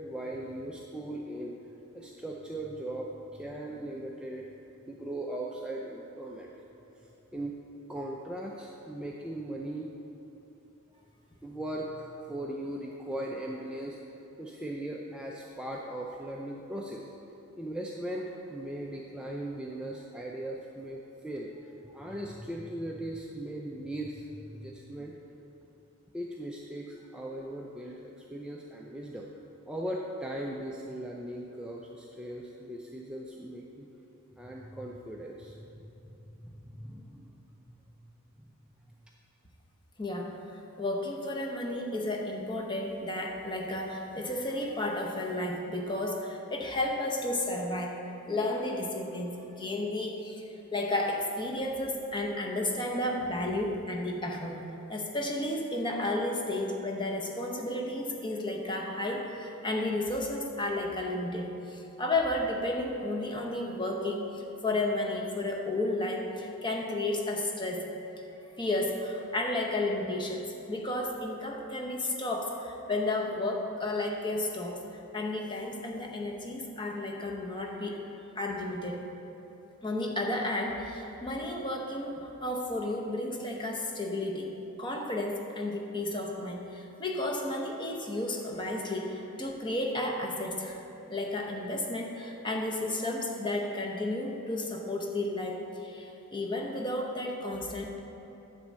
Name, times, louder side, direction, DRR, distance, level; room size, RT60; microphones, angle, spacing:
voice 1, 0.0-1.6 1.9-4.5 4.9-6.5 6.9-7.6 7.9-9.9 11.4-17.1 17.6-25.2 26.1-29.3 29.7-33.9 34.4-37.9, right 1 dB, 5° right, -2 dB, 0.4 m, -39 dB
voice 2, 40.0-50.4 50.7-54.6 54.9-67.9 68.5-79.1 79.8-84.5 84.8-90.8 91.1-98.0, left 1 dB, 20° left, 1 dB, 0.8 m, -32 dB
9.4 x 4.1 x 7.4 m, 3.0 s
head